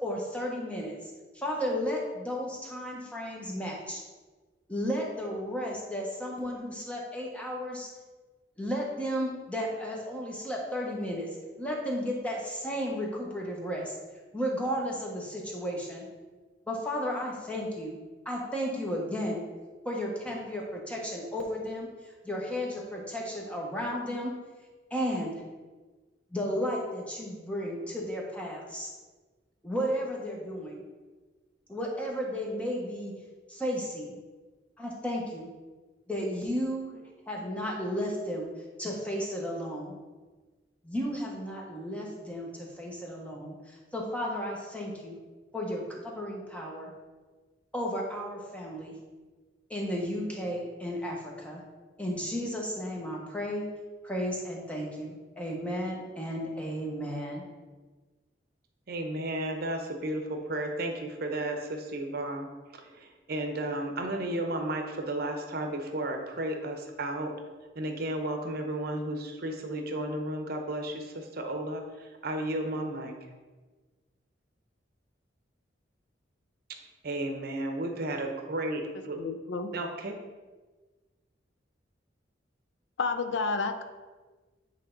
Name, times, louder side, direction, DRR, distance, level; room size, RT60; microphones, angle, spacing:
voice 1, 0.0-1.0 1.3-4.0 4.7-7.9 8.6-11.3 11.6-13.9 14.3-16.1 16.7-18.0 18.2-19.5 19.8-21.9 22.2-24.3 24.9-25.4 26.3-28.9 29.6-30.8 31.7-33.1 33.5-34.2 34.8-35.5 36.1-38.5 38.8-39.9 40.8-45.2 45.5-46.9 47.7-48.9 49.7-51.6 52.0-53.6 54.0-57.4, equal, 5° left, -2 dB, 1.1 m, -33 dB
voice 2, 58.9-67.4 67.7-73.3 77.0-79.2 79.7-80.2, right 1 dB, 55° right, 4 dB, 0.8 m, -33 dB
voice 3, 79.2-79.7 83.0-83.8, left 4 dB, 75° left, 8 dB, 0.5 m, -30 dB
8.4 x 3.3 x 3.8 m, 1.3 s
head